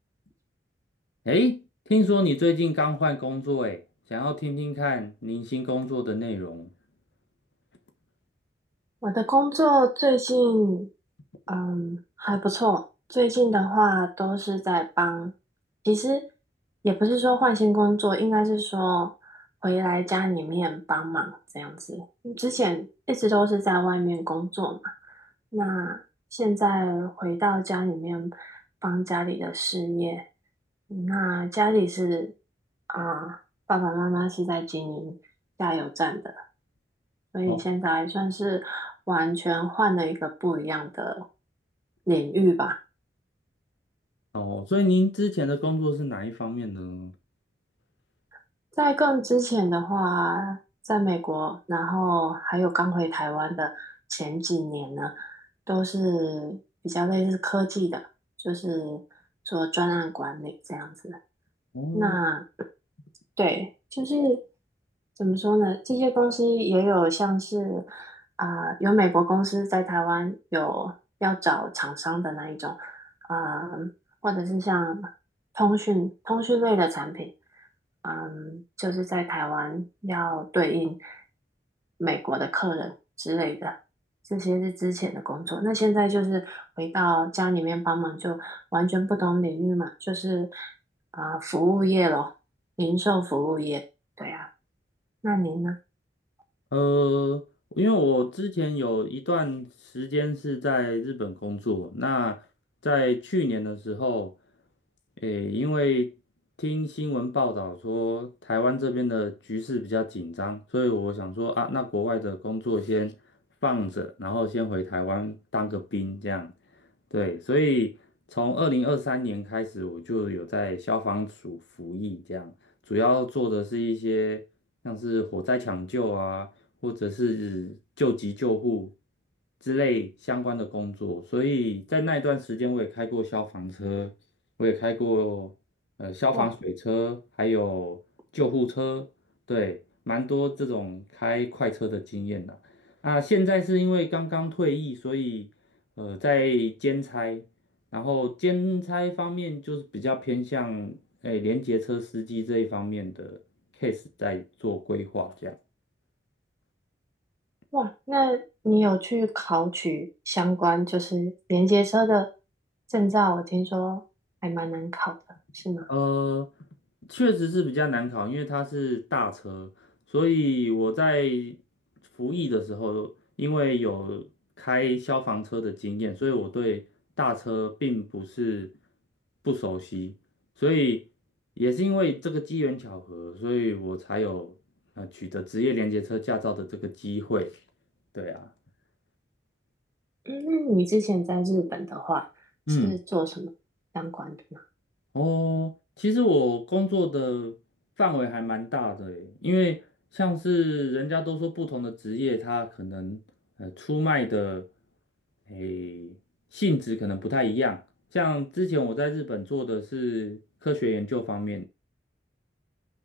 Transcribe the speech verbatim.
诶，听说你最近刚换工作，诶，想要听听看您新工作的内容。我的工作最近，嗯，还不错。最近的话都是在帮其实也不是说换新工作，应该是说回来家里面帮忙这样子。之前一直都是在外面工作嘛，那现在回到家里面帮家里的事业。那家里是啊，爸爸妈妈是在经营加油站的，所以哦，现在算是完全换了一个不一样的领域吧。哦，所以您之前的工作是哪一方面的呢？在更之前的话，在美国，然后还有刚回台湾的前几年呢，都是比较类似科技的，就是做专案管理这样子。哦，那对，就是怎么说呢？这些公司也有像是啊、有美国公司在台湾有要找厂商的那一种，啊、或者是像通讯通讯类的产品，嗯，就是在台湾要对应美国的客人之类的，这些是之前的工作。那现在就是回到家里面帮忙，就完全不同领域嘛，就是啊、服务业咯，零售服务业，对啊。那您呢？呃，因为我之前有一段时间是在日本工作，那在去年的时候，诶，因为听新闻报道说台湾这边的局势比较紧张，所以我想说啊，那国外的工作先放着，然后先回台湾当个兵这样。对，所以从二零二三年开始，我就有在消防署服役这样，主要做的是一些像是火灾抢救啊。或者是救急救护之类相关的工作，所以在那一段时间，我也开过消防车，我也开过呃消防哇，水车，还有救护车，对，蛮多这种开快车的经验的。啊，现在是因为刚刚退役，所以呃在兼差，然后兼差方面就是比较偏向诶联结车司机这一方面的 case 在做规划这样。哇，那你有去考取相关就是连接车的证照？我听说还蛮难考的，是吗？呃，确实是比较难考，因为它是大车，所以我在服役的时候，因为有开消防车的经验，所以我对大车并不是不熟悉，所以也是因为这个机缘巧合，所以我才有呃取得职业连接车驾照的这个机会。对啊，嗯，那你之前在日本的话是嗯。做什么相关的吗？哦，其实我工作的范围还蛮大的诶，因为像是人家都说不同的职业，它可能呃出卖的诶性质可能不太一样。像之前我在日本做的是科学研究方面，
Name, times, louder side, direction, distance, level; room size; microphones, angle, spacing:
voice 1, 1.2-1.6 1.9-3.8 4.1-6.7 37.5-37.6 44.3-47.1 61.7-62.2 96.7-97.4 97.8-99.7 99.9-102.4 102.8-104.3 105.2-106.1 106.6-113.1 113.6-116.5 117.1-117.9 118.3-122.5 122.9-124.4 124.8-126.5 126.8-128.9 129.7-134.1 134.6-135.5 136.0-138.0 138.3-139.1 139.5-139.8 140.1-142.6 143.0-145.5 146.0-147.4 147.9-151.0 151.2-153.4 153.8-155.5 165.9-166.5 167.1-169.7 170.1-171.5 172.2-173.1 173.4-174.2 174.6-176.8 177.2-178.7 179.4-180.1 180.6-181.0 181.6-184.5 185.0-187.5 188.1-188.5 192.7-193.0 195.1-197.5 198.0-199.8 200.1-203.2 203.6-204.6 205.5-206.2 206.5-207.8 208.1-211.7, left 2 dB, 90° left, 1.2 m, -27 dB
voice 2, 9.0-10.9 11.5-12.8 13.1-15.3 15.8-16.2 16.8-24.9 25.5-26.0 26.3-30.2 30.9-32.3 32.9-33.4 33.7-35.1 35.6-36.4 37.3-41.2 42.1-42.8 48.8-50.6 50.8-58.1 58.4-59.0 59.4-61.2 61.9-62.4 63.4-64.4 65.2-70.9 71.2-73.9 74.2-75.1 75.5-77.3 78.0-81.2 82.0-83.8 84.3-90.7 91.1-92.3 92.8-93.8 94.2-94.5 95.2-95.8 136.3-136.5 157.7-162.3 162.9-164.0 164.4-165.1 165.5-165.9 190.3-192.2 192.8-193.5 193.9-194.6, right 1 dB, 15° right, 1.4 m, -25 dB
5.9 x 4.8 x 6.1 m
head